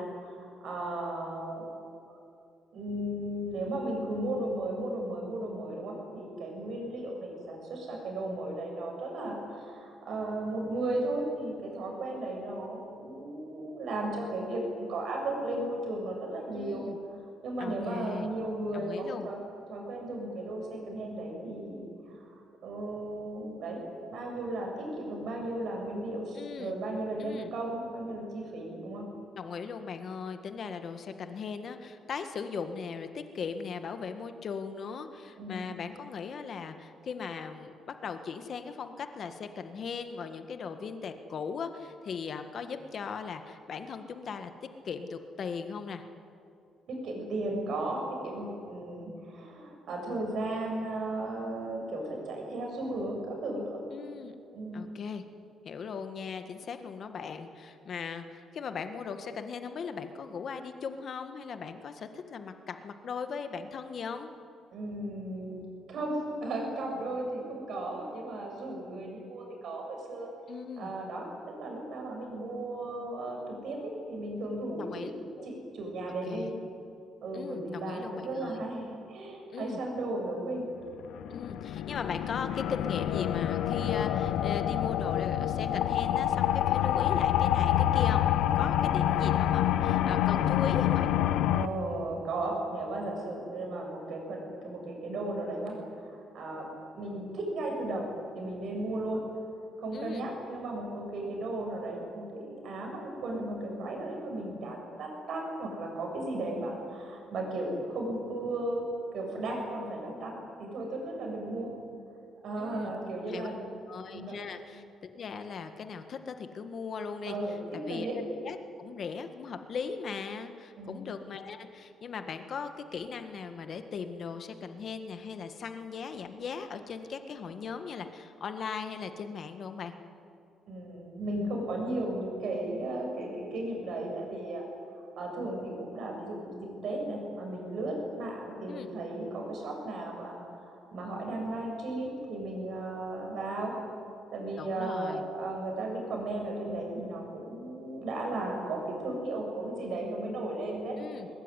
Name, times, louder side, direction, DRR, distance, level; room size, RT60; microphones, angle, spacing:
voice 1, 0.0-1.7 2.1-2.2 2.7-16.8 17.4-19.4 19.7-22.2 22.6-23.8 24.1-29.1 35.4-35.7 46.9-53.8 54.5-54.8 64.7-65.6 65.9-70.3 70.8-76.5 77.2-80.7 91.5-96.7 96.9-98.1 98.3-99.2 99.8-108.8 109.1-111.7 112.4-113.7 114.1-114.4 117.3-118.2 120.8-121.0 130.7-134.6 135.2-140.4 140.7-143.7 144.3-151.0, right 2 dB, 55° right, 1 dB, 7.4 m, -35 dB
voice 2, 16.5-17.0 17.6-18.3 18.7-19.3 26.3-26.7 27.2-27.5 29.4-37.7 38.0-44.5 44.8-46.0 53.9-54.3 54.7-55.2 55.6-64.3 70.5-70.9 74.8-75.1 75.4-75.5 76.3-76.5 77.3-78.6 79.5-79.8 81.3-88.2 88.5-91.1 99.9-100.3 112.6-112.9 113.3-113.5 113.9-114.8 115.1-117.3 117.7-118.1 118.4-129.9 138.7-138.9 144.6-145.2 151.0-151.3, left 5 dB, 45° left, 8 dB, 1.6 m, -38 dB
sound 1, 81.0-91.7, left 11 dB, 80° left, 0.9 m, -27 dB
22.0 x 21.0 x 10.0 m, 2.5 s
cardioid pair, 165°, 0 cm